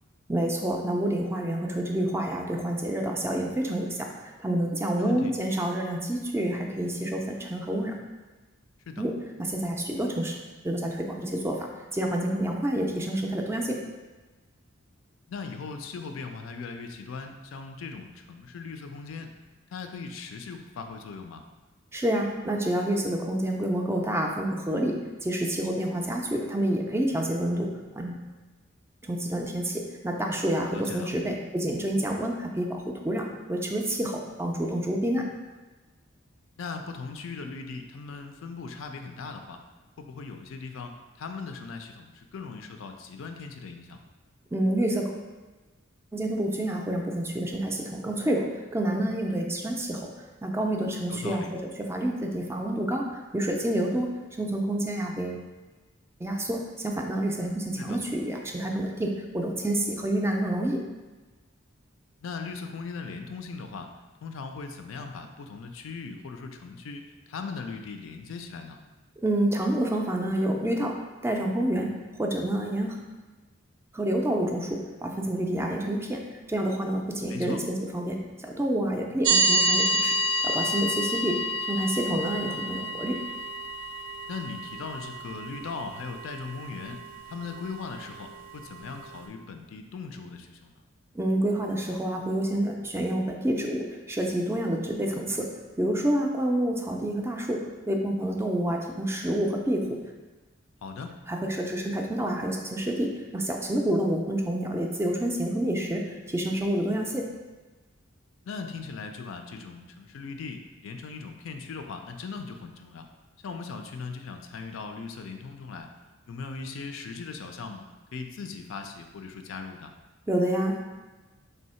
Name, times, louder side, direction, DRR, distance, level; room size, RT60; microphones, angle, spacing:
voice 1, 0.3-7.9 9.0-9.1 9.4-10.4 10.6-13.8 21.9-25.0 25.2-27.7 28.0-28.3 29.1-35.2 44.5-45.1 46.1-50.1 50.4-51.5 51.9-54.1 54.4-55.4 56.2-60.8 69.2-71.0 71.2-71.9 72.2-73.0 73.9-76.2 76.5-78.2 78.4-80.1 80.4-81.4 81.7-83.2 91.1-95.5 95.8-99.9 101.3-107.2 120.3-120.8, right 1 dB, 10° right, 1 dB, 0.4 m, -28 dB
voice 2, 5.0-5.3 8.9-9.1 15.3-19.3 19.7-21.4 30.7-31.1 36.6-39.6 40.0-44.0 51.1-51.5 57.8-58.0 62.2-63.9 64.2-68.8 77.3-77.6 84.3-87.0 87.3-90.8 100.8-101.1 108.4-113.1 113.4-115.9 116.3-117.8 118.1-119.9, left 4 dB, 70° left, 5 dB, 0.4 m, -39 dB
sound 1, 79.2-89.3, right 1 dB, 70° right, 0.5 m, -29 dB
3.4 x 2.7 x 4.3 m, 1.2 s
head